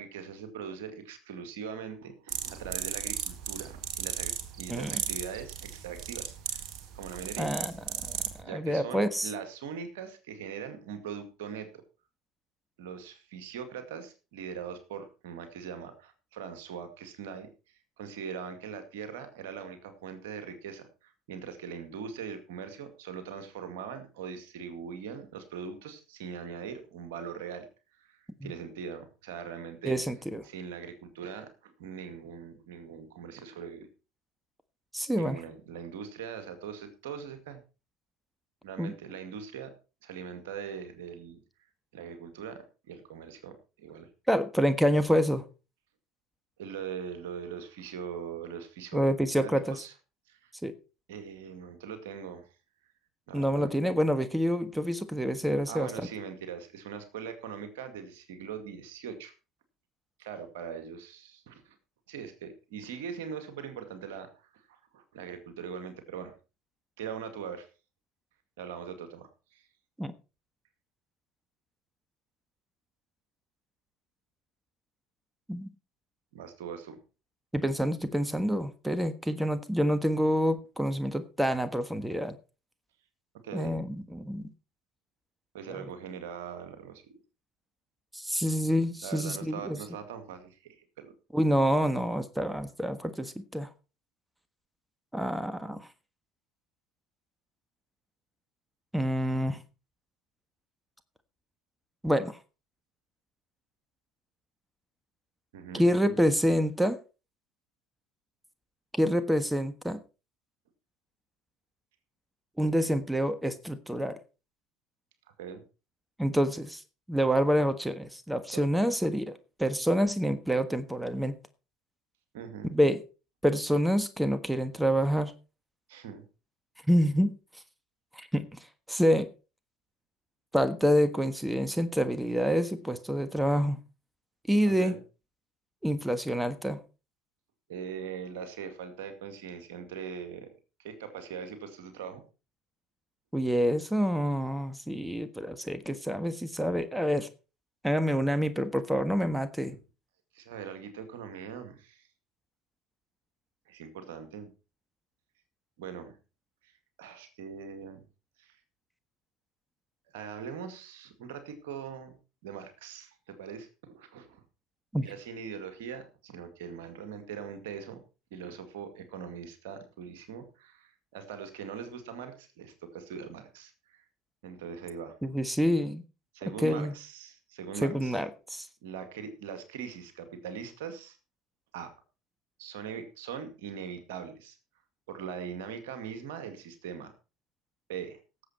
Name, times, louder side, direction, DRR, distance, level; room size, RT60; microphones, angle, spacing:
voice 1, 0.0-6.6 6.9-7.5 8.4-11.8 12.8-17.5 18.0-27.7 28.0-30.0 30.4-33.9 35.1-37.6 38.6-39.7 40.0-41.4 41.9-44.1 46.6-49.0 49.3-49.9 50.3-50.5 51.1-52.5 53.3-53.7 55.7-59.3 60.2-61.8 62.1-66.3 67.0-67.7 68.6-69.7 76.3-77.0 83.4-83.8 85.5-87.1 89.0-91.1 105.5-106.2 112.8-112.9 115.4-115.6 118.5-118.7 122.3-122.7 125.9-126.2 134.7-135.0 137.7-140.5 140.8-142.2 150.3-152.1 153.7-154.5 155.8-156.2 156.6-156.7 157.0-158.0 158.4-158.5 160.1-164.4 165.0-168.0 168.3-174.0 174.4-175.2 176.3-178.2 178.8-181.2 181.7-181.9 182.6-184.6 185.1-187.1 187.9-188.2, right 7 dB, 75° right, 9 dB, 2.1 m, -41 dB
sound 1, 2.3-8.4, right 9 dB, 55° right, 1.8 m, -36 dB
voice 2, 4.7-5.0 7.4-7.7 8.0-8.2 8.4-9.3 29.8-30.4 34.9-35.4 38.8-38.9 44.3-45.4 48.9-49.8 50.6-50.7 53.3-55.9 70.0-70.1 75.5-75.7 77.5-82.4 83.5-84.5 85.7-85.9 88.1-89.8 91.3-93.7 95.1-95.9 98.9-99.6 102.0-102.4 105.7-107.0 108.9-110.0 112.6-114.2 116.2-116.8 117.1-121.3 122.7-123.0 123.4-125.3 126.9-127.3 128.2-128.5 128.9-129.3 130.5-133.8 134.5-135.0 135.8-136.8 143.3-147.3 147.8-149.7 164.9-165.1 175.2-176.0 176.6-176.9 177.8-178.7, equal, 5° right, 11 dB, 1.4 m, -27 dB
17.5 x 7.6 x 4.3 m, 0.32 s
hypercardioid pair, 70°, 0 cm